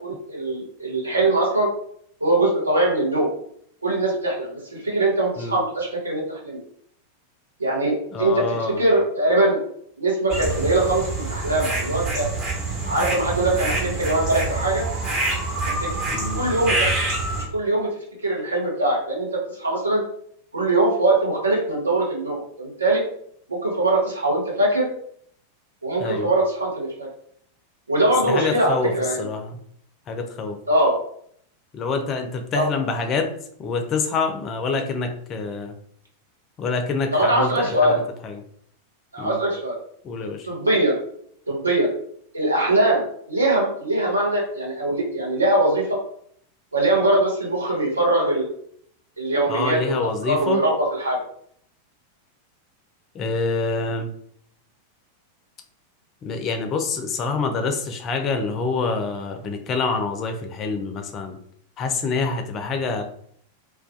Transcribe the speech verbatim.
يكون ال الحلم أصلًا هو جزء طبيعي من النوم، كل الناس بتحلم، بس الفكرة إن أنت أمّا تصحى إمم. ما تبقاش فاكر إن أنت حلمت. يعني أنت آه. تفتكر تقريبًا نسبة كانت قليلة خالص من أحلامك، اللي هو أنت عارف لمّا حد يقول لك أنا حلمت اللي هو أنت رايح حاجة، تفتكر، مش كل يوم بتحصل، مش كل يوم بتفتكر الحلم بتاعك، لإن أنت بتصحى مثلًا كل يوم في وقت مختلف من دورة النوم، فبالتالي ممكن في مرة تصحى وأنت فاكر، وممكن في أيوه. مرة تصحى وأنت مش فاكر، وده بس دي برضه حاجة مشكلة على تخوّف فكرة يعني. الصراحة، حاجة تخوّف. آه. اللي هو أنت أنت بتحلم آه. بحاجات وتصحى ما ولا أكنّك ولا أكنّك طب أنا عاوز عملت أسألك سؤال. حدثت حاجة. أنا عاوز إمم. أسألك سؤال، قُل يا باشا. طبيًا، طبيًا الأحلام ليها ليها معنى يعني أو ل يعني ليها وظيفة والّا هي مجرد بس المخ بيفرّغ ال آه، اليوميات ليها والأفكار وظيفة. ويربّط الحاجة؟ آمم ب يعني بُص الصراحة ما درستش حاجة اللي هو بنتكلم عن وظايف الحلم مثلًا، حاسس إن هي هتبقى حاجة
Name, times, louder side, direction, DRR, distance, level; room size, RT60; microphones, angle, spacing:
voice 1, 0.0-1.7 2.2-3.3 3.8-6.6 7.6-8.4 8.8-9.6 10.0-12.3 12.8-14.8 15.6-15.9 16.3-17.0 17.3-17.9 18.2-20.0 20.5-23.0 23.5-24.9 25.8-27.1 27.9-29.3 30.7-31.0 32.6-32.7 37.1-38.0 39.1-39.8 40.4-41.0 41.5-41.9 42.3-46.0 46.7-48.5 49.2-51.2, right 2 dB, 80° right, -2 dB, 0.8 m, -22 dB
voice 2, 8.1-8.8 16.1-16.4 26.0-26.3 28.3-28.9 29.2-29.5 30.1-30.6 31.7-33.3 33.6-35.8 36.6-38.4 39.2-39.4 40.0-40.5 49.5-50.6 53.1-54.1 56.2-61.4 61.8-63.0, left 4 dB, 30° left, 5 dB, 0.4 m, -26 dB
sound 1, 10.3-17.4, right 2 dB, 45° right, 1.1 m, -26 dB
2.3 x 2.2 x 2.5 m, 0.65 s
figure-of-eight pair, 90°, 0 cm